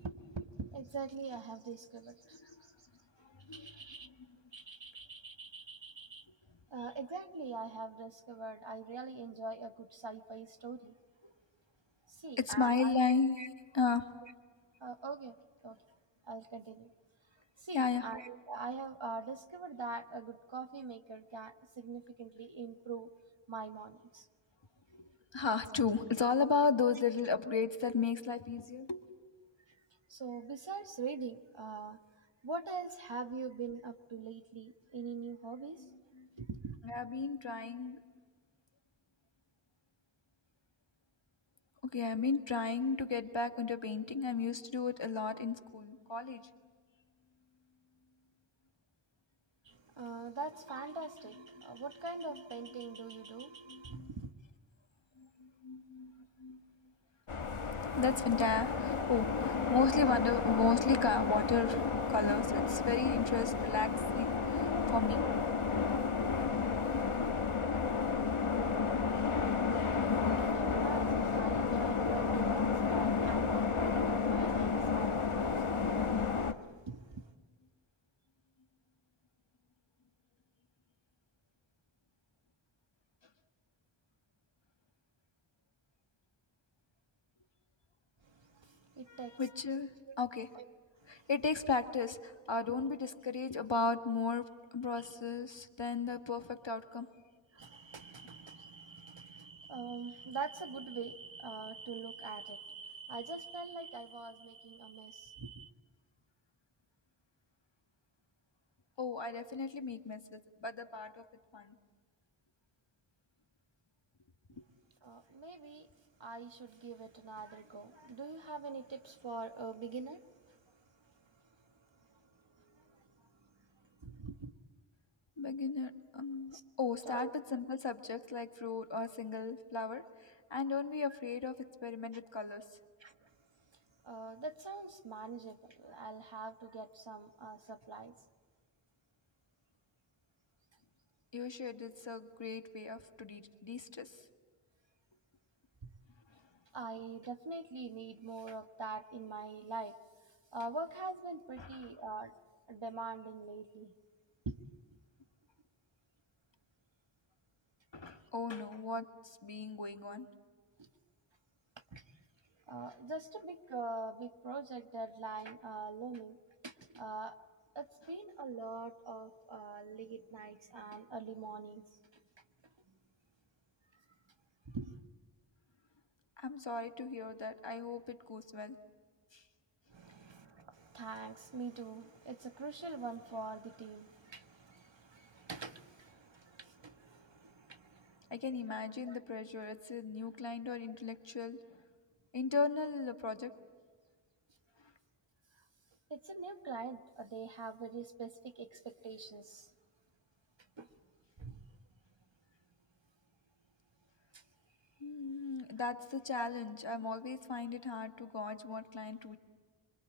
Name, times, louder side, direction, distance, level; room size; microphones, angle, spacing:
voice 1, 0.0-2.4 3.2-3.3 3.5-4.1 4.5-6.3 6.7-11.0 12.1-13.0 13.4-13.5 14.2-14.3 14.8-15.4 15.6-15.8 16.2-16.9 17.6-23.1 23.5-24.3 29.7-29.8 30.1-35.8 36.4-36.8 49.6-54.3 69.8-77.3 88.2-89.4 90.1-90.2 90.5-90.6 91.0-91.3 95.0-95.1 96.1-96.2 97.5-105.7 115.0-115.9 116.2-124.5 126.5-126.6 127.0-127.3 133.0-133.3 134.0-138.1 145.8-145.9 146.7-149.9 150.5-152.3 152.7-153.9 154.4-154.6 160.8-160.9 161.9-162.0 162.7-166.4 166.6-167.4 167.7-171.8 174.6-175.0 179.9-188.4 189.0-189.2 196.1-199.7 200.8-200.9 201.4-201.6 204.3-204.4, right 4 dB, 60° right, 1.5 m, -44 dB
voice 2, 12.4-13.4 13.7-14.1 17.7-18.1 24.9-29.0 35.8-35.9 36.1-36.3 36.8-38.0 41.8-46.5 53.7-54.1 55.2-56.6 57.9-65.2 89.1-90.5 91.1-94.5 94.7-97.1 109.0-111.2 111.5-111.8 114.6-114.7 125.4-132.6 141.3-144.1 151.6-151.7 157.9-160.3 176.4-178.8 179.3-179.4 188.3-191.6 192.3-193.5 205.0-209.4, left 5 dB, 60° left, 1.8 m, -35 dB
sound 1, 57.3-76.5, left 5 dB, 80° left, 1.5 m, -32 dB
26.0 x 24.0 x 8.6 m
wide cardioid pair, 45°, 50 cm